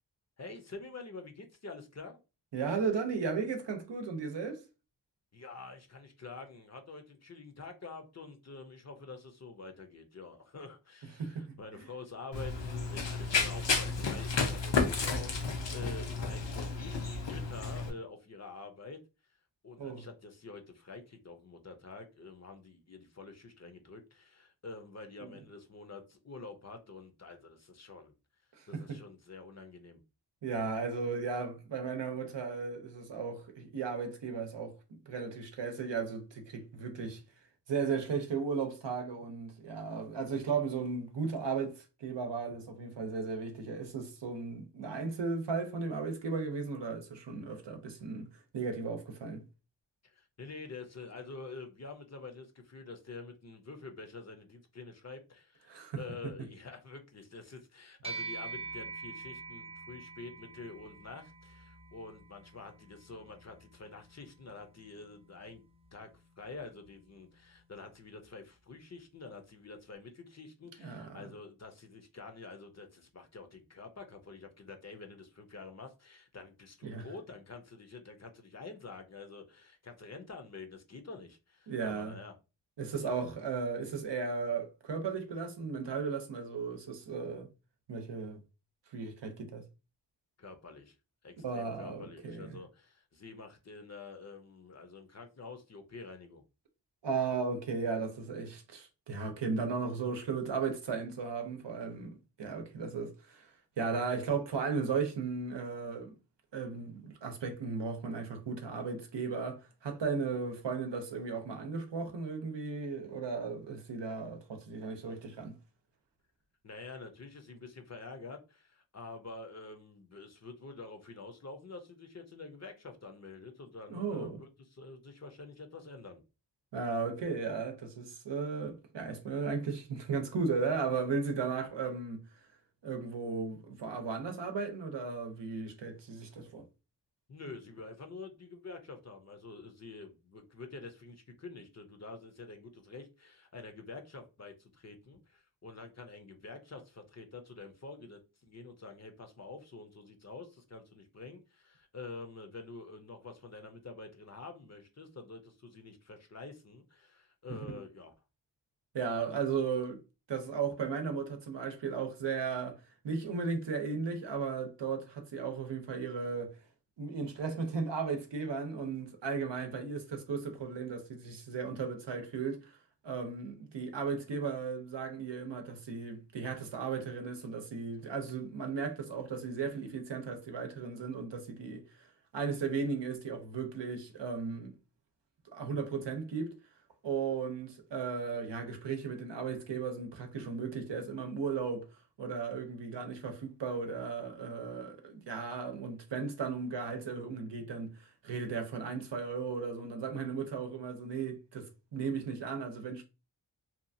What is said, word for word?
Hey Sammy, mein Lieber, wie geht's dir? Alles klar? Ja, hallo Dani. Ja, mir geht's ganz gut. Und dir selbst? Ja, ich kann nicht klagen. Hatte heute einen chilligen Tag gehabt und ähm, ich hoffe, dass es so weitergeht. Ja, meine Frau ist arbeiten. Ich, ich bin auch bald dreißig. Also meine Frau äh, ist eigentlich schon ewig da äh, auf ihrer Arbeit. Und Oh, anstatt dass sie heute frei kriegt auf dem Muttertag, ähm, haben die ihr die volle Schicht reingedrückt, ähm, weil die am Ende des Monats Urlaub hat. Und also das ist schon, das ist schon sehr unangenehm. ja, also ja, bei meiner Mutter ist es auch, ihr Arbeitsgeber ist auch relativ stressig. Also sie kriegt wirklich sehr, sehr schlechte Urlaubstage. Und ja, also ich glaube, so ein guter Arbeitgeberwahl ist auf jeden Fall sehr, sehr wichtig. Ist es so ein Einzelfall von dem Arbeitsgeber gewesen oder ist es schon öfter ein bisschen negativ aufgefallen? Nee, nee, der ist, äh, also äh, wir haben mittlerweile das Gefühl, dass der mit einem Würfelbecher seine Dienstpläne schreibt. Äh, ja, wirklich, das ist, also die arbeitet ja in vier Schichten, früh, spät, Mitte und Nacht. Und manchmal hat die das so, manchmal hat die zwei Nachtschichten, dann hat die äh, einen Tag frei, also diesen, dann hat sie wieder zwei Frühschichten, dann hat sie wieder zwei Mittelschichten. Ja, Also, dass sie sich gar nicht, also das, das macht ja auch den Körper kaputt. Ich habe gedacht, ey, wenn du das fünf Jahre machst, dann bist du ja. tot, dann kannst du dich, dann kannst du dich einsagen. Also kannst du Rente anmelden, das geht doch nicht. Aber Ja. naja. Ist es auch, äh, ist es eher körperlich belastend, mental belastend? Also ist es, äh, in welche Schwierigkeit geht das? Körperlich, extrem Ah, körperlich. okay. Also sie macht in der, ähm, also im Krankenhaus die O P-Reinigung. Ah, okay, ja, das ist echt, ja, okay, und dann auch noch so schlimme Arbeitszeiten zu haben, vor allem, ja, okay, das ist, ja, da, ich glaube, vor allem in solchen äh, ähm, Aspekten braucht man einfach gute Arbeitsgeber. Hat deine Freundin das irgendwie auch mal angesprochen irgendwie, oder ist sie da, traut sie sich da nicht so richtig ran? Naja, natürlich ist sie ein bisschen verärgert, aber ähm, es wird wohl darauf hinauslaufen, dass sie sich jetzt in der Gewerkschaft anmeldet und dann äh, Oh. wird es äh, sich wahrscheinlich etwas ändern. Ah, okay, ja, das ist äh, ja erstmal eigentlich ganz gut, oder? Aber will sie danach ähm, irgendwo wo- woanders arbeiten oder wie stellt sie sich das vor? Nö, sie will einfach nur die Gewerkschaft haben. Also sie wird ja deswegen nicht gekündigt. Du da ist ja dein gutes Recht, einer Gewerkschaft beizutreten. Und dann kann ein Gewerkschaftsvertreter zu deinem Vorgesetzten gehen und sagen, hey, pass mal auf, so und so sieht's aus, das kannst du nicht bringen. Ähm, wenn du äh, noch was von deiner Mitarbeiterin haben möchtest, dann solltest du sie nicht verschleißen. Äh, ja, Ja, also das ist auch bei meiner Mutter zum Beispiel auch sehr, nicht unbedingt sehr ähnlich, aber dort hat sie auch auf jeden Fall ihre, ihren Stress mit den Arbeitsgebern und allgemein bei ihr ist das größte Problem, dass sie sich sehr unterbezahlt fühlt. Ähm, die Arbeitsgeber sagen ihr immer, dass sie die härteste Arbeiterin ist und dass sie, also man merkt das auch, dass sie sehr viel effizienter als die weiteren sind und dass sie die eines der wenigen ist, die auch wirklich ähm, hundert Prozent gibt. Und äh, ja, Gespräche mit den Arbeitsgebern sind praktisch unmöglich. Der ist immer im Urlaub oder irgendwie gar nicht verfügbar oder äh, ja, und wenn es dann um Gehaltserhöhungen geht, dann redet er von ein, zwei Euro oder so. Und dann sagt meine Mutter auch immer so, nee, das nehme ich nicht an. Also wenn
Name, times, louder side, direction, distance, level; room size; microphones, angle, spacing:
voice 1, 0.4-2.2 5.3-19.0 19.6-28.1 28.7-30.0 50.0-65.6 65.9-82.3 83.0-83.1 90.4-90.9 91.2-96.4 116.6-126.2 137.3-158.1, left 3 dB, 40° left, 0.6 m, -47 dB
voice 2, 2.5-4.6 11.2-11.9 19.8-20.0 25.2-25.4 28.5-29.0 30.4-37.2 37.7-48.3 48.5-49.4 55.7-56.0 70.8-71.2 76.8-77.1 81.7-82.2 82.8-87.5 87.9-88.4 88.9-89.6 91.4-92.6 97.0-103.5 103.8-106.1 106.5-115.5 123.9-124.4 126.7-132.2 132.8-136.6 157.5-157.6 158.9-160.0 160.3-162.8 163.0-166.5 167.0-172.7 173.0-182.1 182.3-184.7 185.5-186.5 187.0-191.8 192.2-203.0, right 5 dB, 80° right, 0.7 m, -36 dB
Run, 12.3-17.9, left 4 dB, 80° left, 0.7 m, -32 dB
sound 1, 58.0-67.7, right 4 dB, 15° right, 0.3 m, -47 dB
2.8 x 2.3 x 2.6 m
wide cardioid pair, 75°, 42 cm